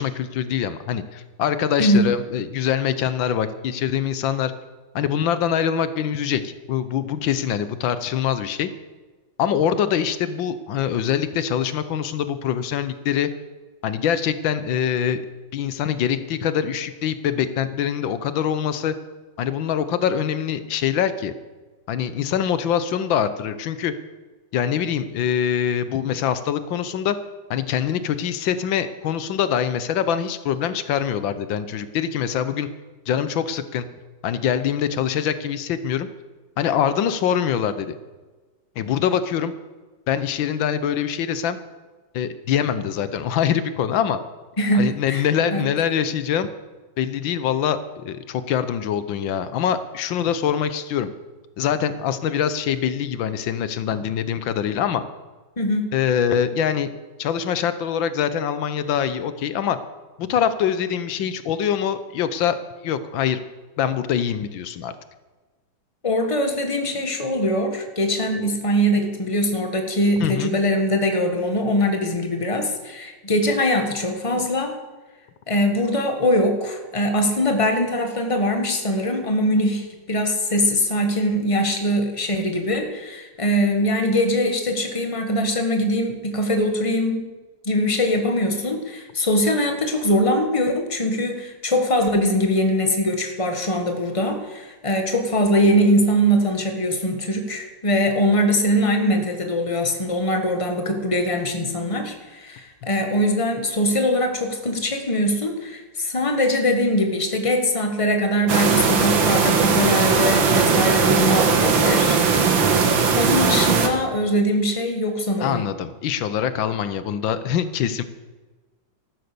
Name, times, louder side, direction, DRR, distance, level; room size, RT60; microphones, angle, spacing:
voice 1, 0.0-4.5 4.9-8.7 9.4-13.3 13.8-15.2 15.5-18.9 19.4-21.3 21.9-23.9 24.5-27.2 27.5-32.7 33.1-33.9 34.2-36.1 36.6-38.0 38.8-39.5 40.1-41.6 42.1-44.2 44.7-46.5 47.0-51.1 51.6-55.0 55.9-56.9 57.2-59.8 60.2-62.6 62.8-63.4 63.8-64.9 70.2-70.6 115.4-118.0, left 8 dB, 85° left, 13 dB, 1.6 m, -24 dB
voice 2, 1.8-2.1 44.6-45.2 45.5-45.7 55.6-55.9 66.0-74.7 75.5-87.2 87.6-112.2 113.1-115.6, equal, 20° left, 5 dB, 1.6 m, -22 dB
sound 1, 108.5-113.9, right 5 dB, 85° right, 2.3 m, -18 dB
14.0 x 12.5 x 6.8 m, 1.3 s
omnidirectional pair, 2.0 m